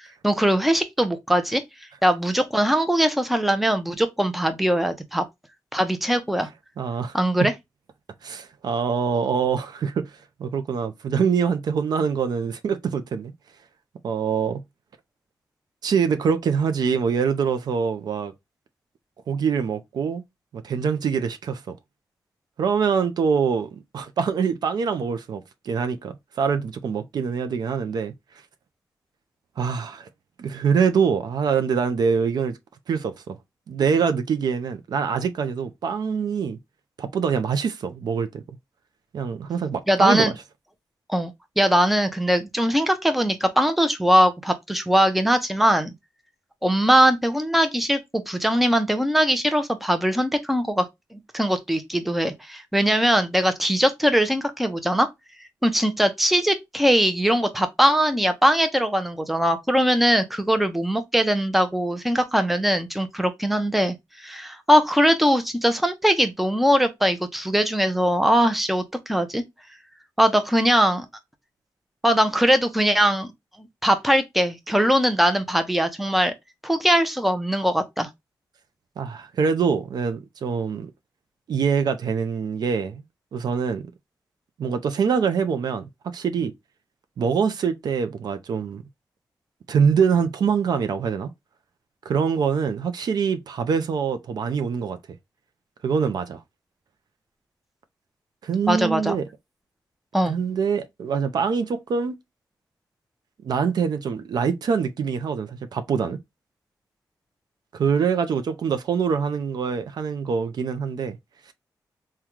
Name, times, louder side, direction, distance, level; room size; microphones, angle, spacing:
voice 1, 0.2-1.6 2.0-5.2 5.7-6.5 7.1-7.5 39.9-40.3 41.1-45.9 46.6-50.9 51.1-55.1 55.6-69.4 70.2-71.1 72.0-73.3 73.6-76.3 76.6-78.1 98.7-99.2 100.1-100.4, equal, ahead, 0.5 m, -21 dB
voice 2, 6.8-7.1 7.4-7.5 8.2-10.1 10.4-13.3 14.0-14.6 15.8-18.3 19.3-20.2 20.5-21.8 22.6-28.1 29.6-30.1 30.4-32.6 32.9-33.4 33.7-36.6 37.0-38.4 39.1-40.3 79.0-80.9 81.5-83.0 83.3-83.9 84.6-86.5 87.2-88.8 89.7-91.3 92.1-95.0 95.8-96.4 98.4-99.3 100.3-102.1 103.4-106.2 107.7-111.2, right 6 dB, 65° right, 0.4 m, -24 dB
3.6 x 2.2 x 2.9 m
wide cardioid pair, 120°, 8 cm